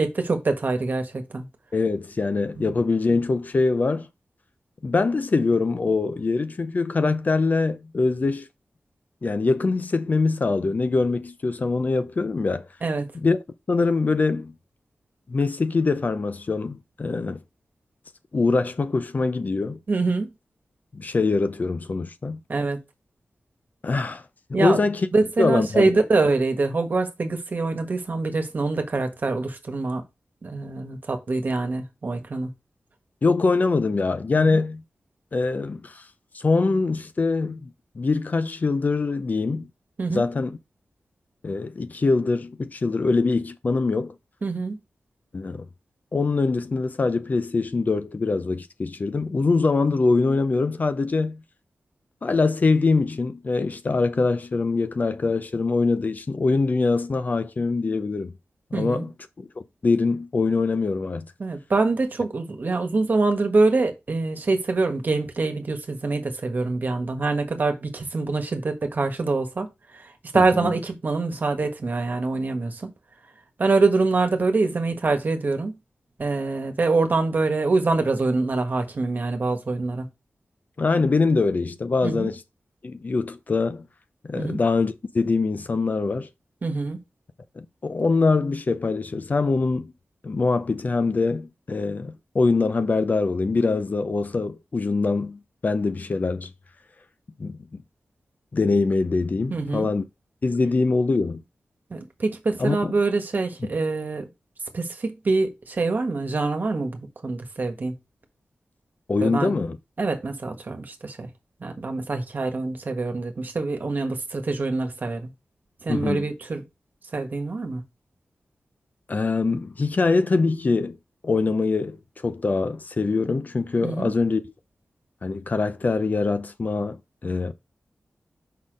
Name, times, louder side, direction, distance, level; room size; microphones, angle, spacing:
voice 1, 0.0-1.5 2.6-2.7 12.8-13.0 19.9-20.3 22.5-22.8 24.5-24.8 25.1-30.0 30.4-32.5 34.3-34.6 40.0-40.2 44.4-44.8 58.7-59.1 61.4-69.7 69.9-70.0 70.3-72.9 73.6-75.7 76.2-80.1 82.0-82.3 84.4-84.6 86.6-87.0 99.5-99.9 101.9-104.2 104.7-107.9 109.2-109.5 110.0-111.3 111.6-115.3 115.8-116.6 117.1-117.8 123.8-124.1, right 3 dB, 55° right, 1.4 m, -25 dB
voice 2, 1.7-4.1 4.8-8.5 9.2-12.7 13.1-13.4 13.7-14.5 15.3-17.4 18.3-19.8 20.9-22.4 23.8-24.2 24.6-25.1 25.4-25.9 33.2-34.8 35.3-36.0 36.3-37.7 38.0-39.7 40.1-40.6 41.4-44.1 45.3-45.6 46.1-51.4 52.2-58.3 58.7-59.1 59.4-61.3 70.3-70.7 80.8-82.4 82.8-83.8 84.2-86.3 87.6-89.9 90.2-96.5 97.4-97.6 98.5-100.0 100.4-101.4 102.6-102.9 109.1-109.8 115.9-116.3 119.1-121.0 121.2-124.4 125.2-127.5, left 3 dB, 50° left, 0.6 m, -23 dB
5.6 x 4.2 x 5.0 m
wide cardioid pair, 75°, 4 cm